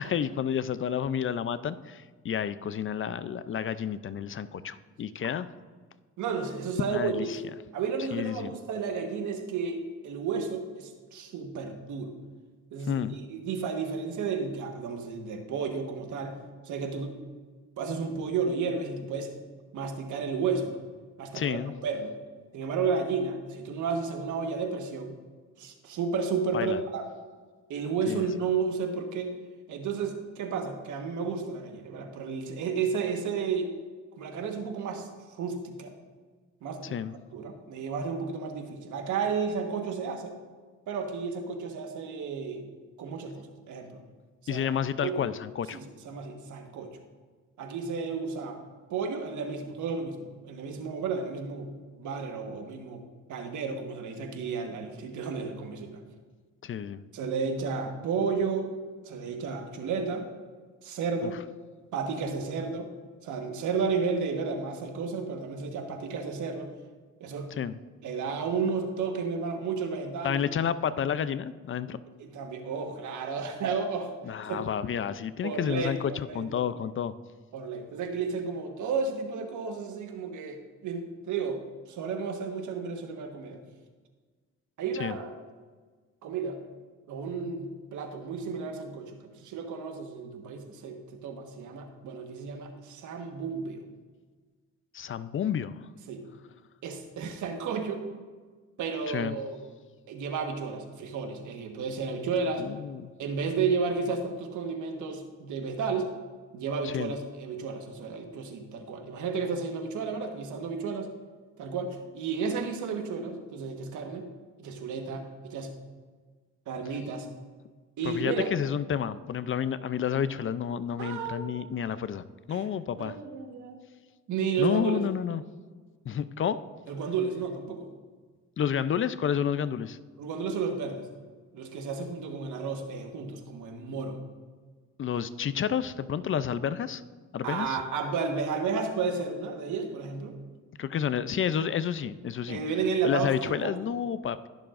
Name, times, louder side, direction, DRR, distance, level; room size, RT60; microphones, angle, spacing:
voice 1, 0.0-5.5 6.8-7.4 8.1-8.5 12.9-13.2 21.3-21.7 26.5-26.8 28.1-28.3 36.8-37.1 44.5-45.8 56.6-57.0 61.2-61.3 67.5-67.8 70.2-72.0 74.2-77.1 85.0-85.2 94.9-95.9 99.1-99.4 102.6-103.1 106.8-107.1 118.0-123.2 124.6-125.4 126.1-126.6 128.6-130.0 135.0-137.0 137.3-137.8 140.8-142.6 143.0-144.5, left 8 dB, 45° left, 14 dB, 0.5 m, -30 dB
voice 2, 6.2-7.3 7.7-12.1 12.7-16.4 16.6-17.2 17.8-19.3 19.7-20.8 21.2-22.2 22.5-25.2 25.6-27.0 27.7-29.4 29.7-33.7 34.2-35.9 36.6-37.0 37.3-40.3 40.9-42.7 43.0-44.0 44.4-44.6 45.0-45.3 45.7-46.9 47.6-48.6 48.9-53.0 53.3-56.0 57.1-58.7 59.0-60.3 60.8-61.4 61.9-62.9 63.2-66.7 67.2-67.5 68.0-70.4 72.2-74.1 74.5-74.6 75.4-76.6 77.5-81.6 81.9-83.6 84.8-85.3 86.2-86.6 87.1-93.8 96.1-96.3 96.8-98.1 98.8-99.6 100.1-102.7 103.2-106.1 106.5-111.1 111.6-114.3 114.6-115.7 116.7-117.3 118.0-118.5 121.0-121.5 122.5-122.6 123.0-123.8 124.3-125.0 126.9-127.9 130.2-131.1 131.5-134.2 137.4-140.4 142.5-143.7, right 5 dB, 80° right, 5 dB, 1.4 m, -32 dB
20.5 x 7.0 x 2.5 m, 1.5 s
cardioid pair, 90°, 30 cm